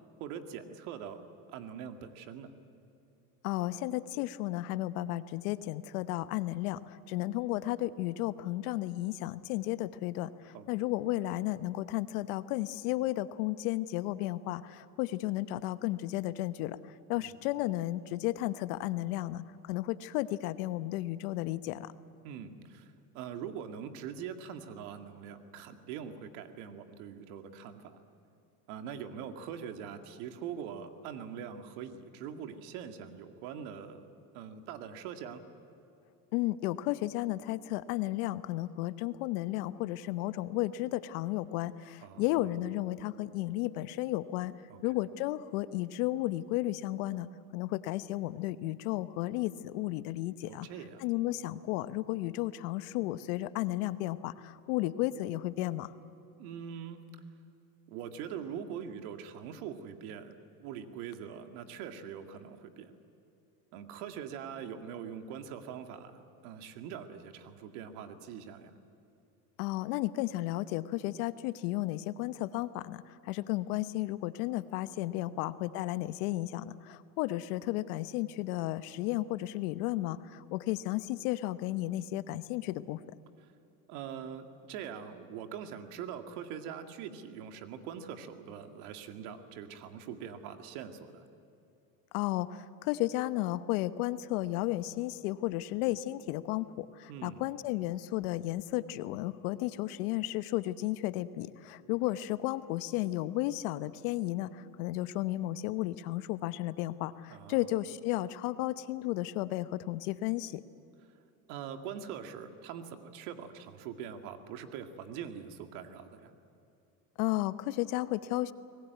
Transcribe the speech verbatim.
或者检测到暗能量本身呢？哦，现在技术呢还没有办法直接检测到暗能量，只能通过它对宇宙膨胀的影响间接的推断。那如果未来呢能够探测到更细微的空间结构变化，或许就能找到更直接的证据了。要是真的能直接探测到暗能量呢，可能会彻底改变我们对宇宙的理解了。嗯，呃，如果能直接探测到暗能量，肯定会改变我们对宇宙的看法。啊，那有没有科学家提出过暗能量和已知物理现象有关的嗯大胆设想？嗯，有科学家呢猜测暗能量可能和真空能量或者是某种未知的场有关，也有人呢认为它和引力本身有关。如果真和已知物理规律相关呢，可能会改写我们对宇宙和粒子物理的理解啊。这样。那你有没有想过，如果宇宙常数随着暗能量变化，物理规则也会变吗？嗯，我觉得如果宇宙常数会变，物理规则那确实有可能会变。嗯，科学家有没有用观测方法，呃，寻找这些常数变化的迹象呀？哦，那你更想了解科学家具体用哪些观测方法呢？还是更关心如果真的发现变化会带来哪些影响呢？或者是特别感兴趣的实验或者是理论吗？我可以详细介绍给你那些感兴趣的部分。呃，这样我更想知道科学家具体用什么观测手段来寻找这个常数变化的线索的。哦，科学家呢会观测遥远星系或者是类星体的光谱，把嗯，关键元素的颜色指纹和地球实验室数据精确对比。如果是光谱线有微小的偏移呢，可能就说明某些物理常数发生了变化，这个就需要超高精度的设备和统计分析。呃，观测时他们怎么确保常数变化不是被环境因素干扰的呀？哦，科学家会挑选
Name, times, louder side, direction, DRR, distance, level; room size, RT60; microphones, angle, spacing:
voice 1, 0.2-1.2 1.5-2.5 10.5-10.7 17.1-17.3 22.2-28.0 28.7-34.1 34.3-35.4 42.0-42.5 44.7-44.8 50.5-51.0 56.4-57.0 57.9-62.9 63.7-68.7 75.1-75.4 83.9-91.2 97.1-97.4 107.3-107.7 111.5-116.3, right 8 dB, 70° right, 7 dB, 2.2 m, -43 dB
voice 2, 3.4-16.8 17.1-21.9 36.3-44.5 44.8-47.3 47.5-50.7 51.0-55.9 69.6-83.1 92.1-110.6 117.2-118.5, left 16 dB, 70° left, 14 dB, 1.0 m, -33 dB
24.0 x 19.5 x 9.4 m, 2.6 s
supercardioid pair, 105°, 45 cm